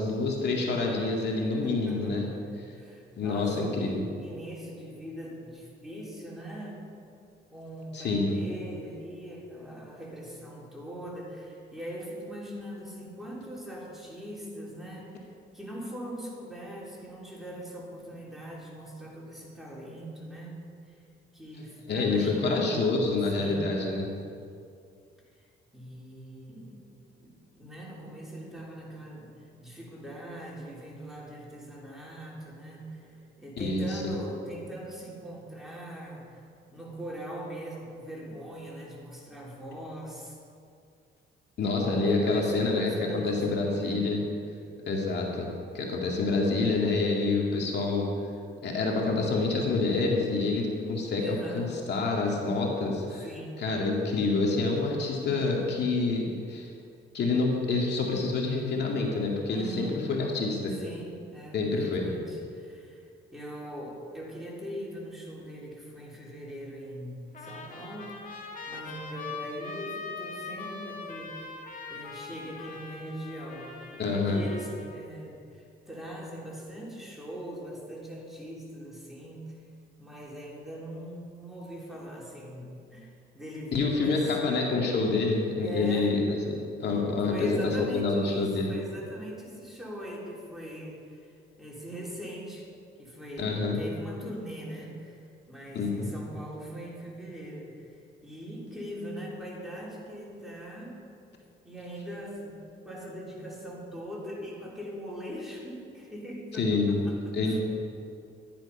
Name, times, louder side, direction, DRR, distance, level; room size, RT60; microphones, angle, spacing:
voice 1, 0.0-2.3 3.1-4.0 7.9-8.4 21.9-24.1 33.6-34.1 41.6-44.2 44.9-45.5 45.7-48.1 48.6-53.3 53.6-56.7 57.1-60.7 61.5-62.1 74.0-74.4 83.7-86.2 86.5-88.7 93.4-93.8 95.7-96.1 106.6-107.0 107.3-107.6, left 3 dB, 60° left, -1 dB, 2.2 m, -27 dB
voice 2, 1.4-6.9 7.5-15.3 15.5-21.0 21.3-22.9 23.3-23.7 25.7-26.8 27.2-29.3 29.6-36.4 36.7-40.4 41.6-44.2 51.1-51.8 52.2-52.4 53.2-53.6 59.5-60.2 60.7-63.1 63.3-71.5 71.9-79.6 80.0-84.3 85.6-86.2 87.2-92.7 93.0-101.0 101.6-107.6, right 1 dB, ahead, -5 dB, 4.0 m, -41 dB
Trumpet, 67.3-75.0, left 4 dB, 45° left, 2.2 m, -41 dB
13.0 x 11.0 x 5.5 m, 2.4 s
cardioid pair, 90°, 20 cm